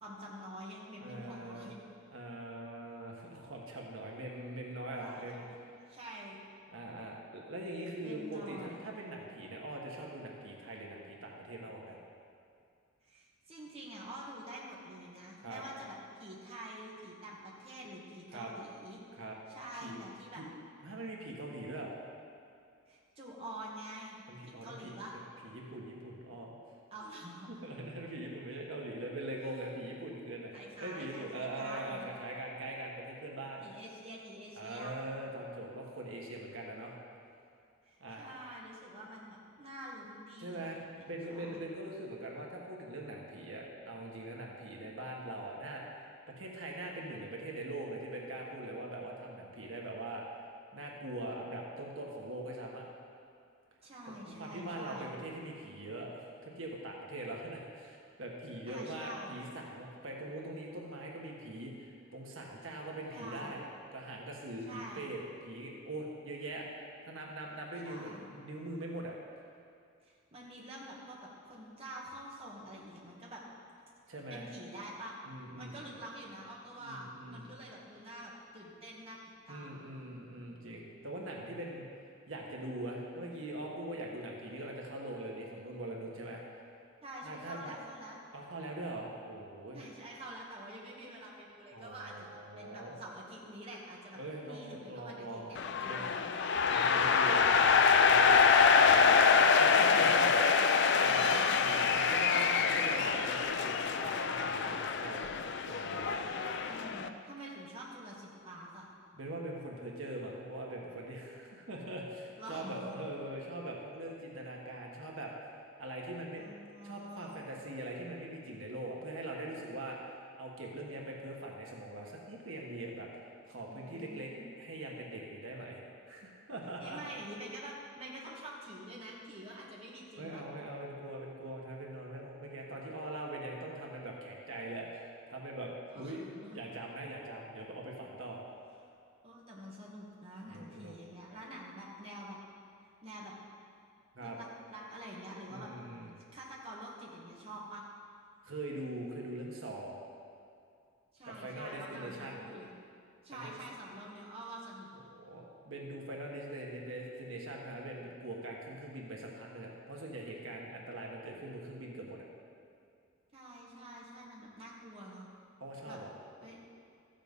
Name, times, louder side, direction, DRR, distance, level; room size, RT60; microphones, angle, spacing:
voice 1, 0.0-1.8 4.9-5.6 5.9-6.4 8.0-8.8 13.0-19.2 19.5-20.4 22.9-25.1 26.9-27.5 29.4-29.5 30.5-32.1 33.6-35.0 37.9-41.1 41.3-41.6 53.8-55.2 58.7-59.4 63.1-63.6 64.7-65.1 67.8-68.3 70.0-71.2 71.4-73.4 74.3-75.2 75.6-79.2 79.5-79.9 87.0-88.2 89.7-96.4 101.0-101.5 106.7-108.9 112.4-113.0 116.4-117.4 123.7-124.5 126.8-130.4 135.8-136.6 139.2-142.4 143.0-143.3 144.2-145.7 146.3-147.9 151.1-152.7 153.2-154.9 163.3-165.3 165.8-166.0 166.4-166.6, right 1 dB, 30° right, -4 dB, 1.9 m, -47 dB
voice 2, 1.0-1.7 2.1-5.4 6.7-12.0 15.4-15.6 18.3-18.5 19.2-19.4 19.8-20.0 20.3-20.5 20.8-21.9 24.3-24.9 25.4-26.5 27.5-33.6 34.5-36.9 38.0-38.3 40.4-45.8 46.3-50.2 50.7-52.8 54.2-63.6 63.9-66.7 67.0-69.1 74.1-74.5 75.3-76.0 76.8-77.5 79.5-81.8 82.3-86.4 87.2-87.7 88.3-89.8 91.7-93.0 94.1-95.5 95.8-96.1 96.7-100.7 101.0-105.3 105.6-106.3 109.1-116.4 116.8-125.8 126.1-127.0 130.2-136.3 136.5-138.4 140.5-140.9 144.1-144.4 145.5-146.1 148.4-150.0 151.2-152.4 153.3-153.6 155.0-162.3 165.6-166.1, right 1 dB, 90° right, -1 dB, 1.5 m, -42 dB
sound 1, 95.5-107.1, left 5 dB, 60° left, 0.5 m, -26 dB
13.5 x 7.4 x 5.4 m, 2.3 s
head